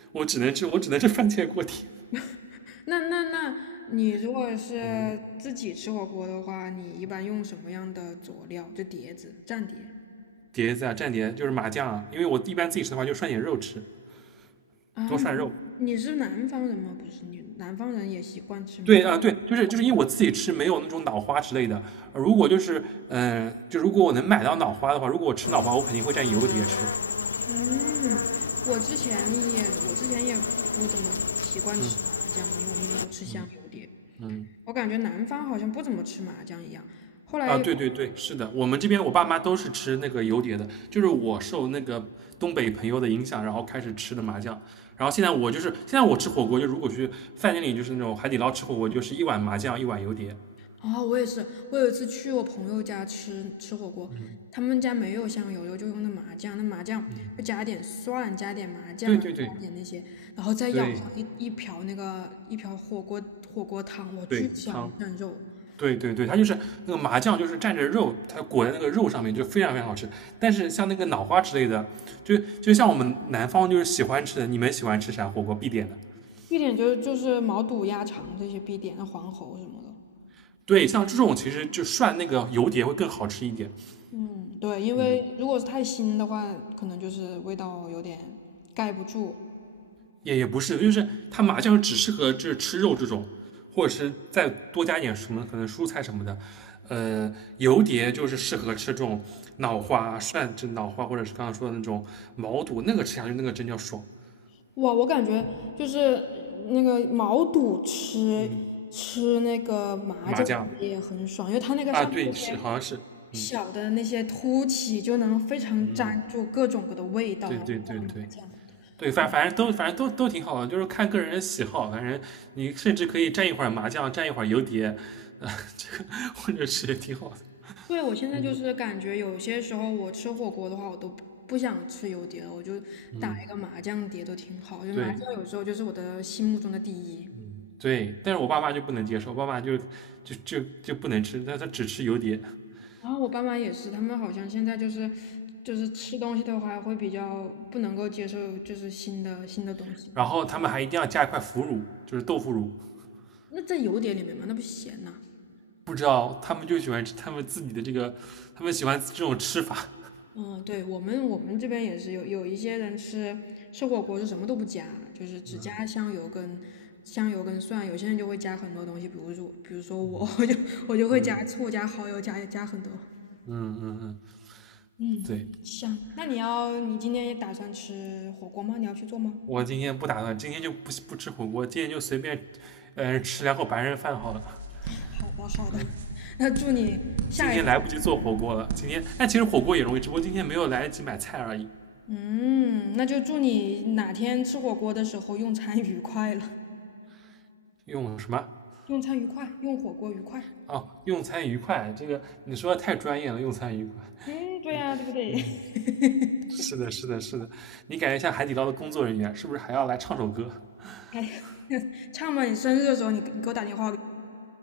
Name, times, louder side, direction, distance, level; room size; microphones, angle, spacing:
voice 1, 0.1-1.8 4.8-5.0 10.5-13.9 15.1-15.5 18.9-26.9 31.8-32.0 33.3-33.5 34.2-34.5 37.5-42.1 42.4-44.6 45.0-50.4 54.1-54.4 59.1-59.5 60.7-61.0 64.3-64.5 64.7-64.9 65.8-76.0 80.7-83.8 85.0-85.2 90.2-93.3 93.7-104.1 108.4-108.5 110.3-110.7 111.9-113.0 113.3-113.5 117.5-118.3 119.0-127.4 127.6-127.9 133.1-133.4 135.0-135.2 137.4-137.5 137.8-142.5 150.2-152.7 155.9-159.9 165.5-165.7 173.5-174.2 174.5-174.6 175.3-175.4 179.5-184.6 185.7-185.9 187.4-191.7 197.9-198.5 200.7-204.4 204.7-204.8 205.3-205.5 206.6-211.2, right 9 dB, 15° right, 0.4 m, -27 dB
voice 2, 2.1-9.9 15.0-15.5 15.8-18.9 27.5-33.9 34.7-37.7 50.8-65.4 76.5-80.0 84.1-88.4 88.8-89.4 104.8-108.7 108.9-110.5 110.8-112.7 113.3-118.5 119.2-119.3 127.9-131.2 131.5-137.3 143.0-145.4 145.6-150.2 153.5-155.2 160.3-173.1 175.0-175.4 175.6-179.5 184.8-187.7 192.1-196.5 198.9-200.5 204.3-206.7 211.1-214.0, left 10 dB, 25° left, 1.0 m, -30 dB
sound 1, 25.4-33.1, left 5 dB, 80° left, 0.5 m, -28 dB
sound 2, 184.2-190.8, right 4 dB, 50° right, 2.9 m, -33 dB
29.0 x 12.5 x 7.6 m
hypercardioid pair, 145°, 0 cm